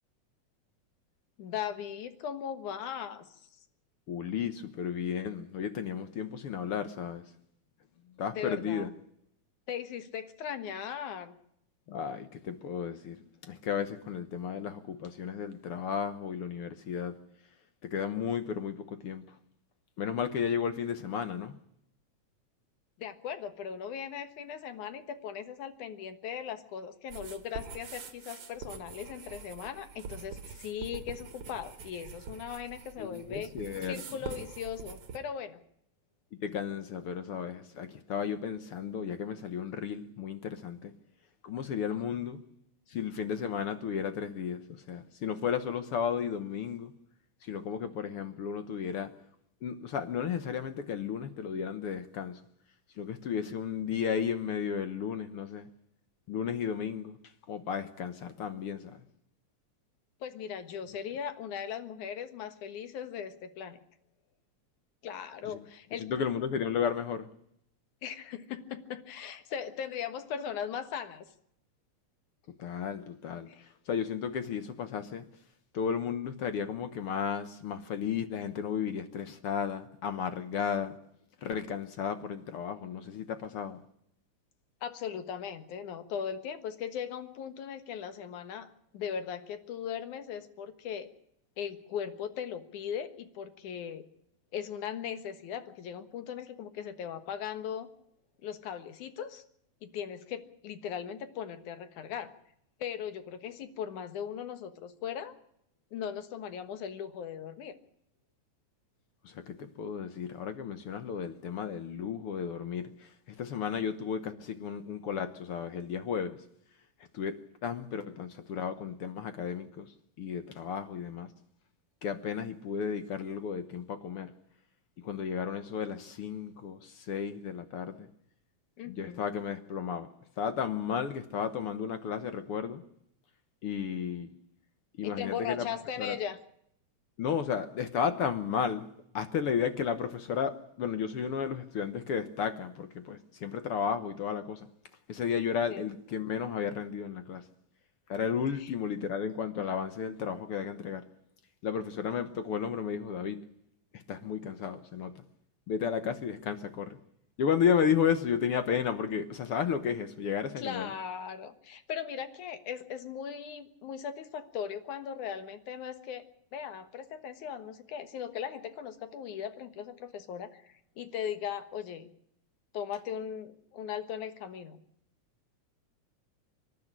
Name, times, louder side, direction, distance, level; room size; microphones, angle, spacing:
voice 1, 1.4-3.4 8.3-8.9 9.7-11.4 23.0-33.5 33.9-35.6 60.2-63.8 65.0-66.1 68.0-71.3 73.5-73.6 84.8-91.1 91.6-94.1 94.5-97.9 98.4-99.4 99.8-102.3 102.8-105.3 105.9-107.8 128.8-129.3 135.0-136.4 145.7-145.8 148.6-148.7 160.6-166.3 166.5-172.1 172.7-174.8, left 8 dB, 90° left, 2.9 m, -38 dB
voice 2, 4.1-7.3 8.2-8.9 11.9-17.2 17.8-19.4 20.0-21.6 33.0-34.0 36.4-40.9 41.4-42.4 42.9-46.9 47.4-49.1 49.6-52.4 53.0-55.7 56.3-57.2 57.5-59.0 65.5-65.7 66.0-67.3 72.6-75.3 75.7-81.0 81.4-83.8 109.2-116.4 117.1-121.3 122.0-124.3 125.0-128.1 128.9-130.1 130.4-132.8 133.6-134.3 135.0-135.7 136.0-136.2 137.2-138.9 139.1-144.7 145.1-147.4 148.1-151.0 151.6-153.4 153.9-155.2 155.7-157.0 157.4-160.9, left 7 dB, 60° left, 1.7 m, -33 dB
sound 1, 27.1-35.2, right 5 dB, 50° right, 2.5 m, -45 dB
25.5 x 11.0 x 10.0 m
omnidirectional pair, 3.4 m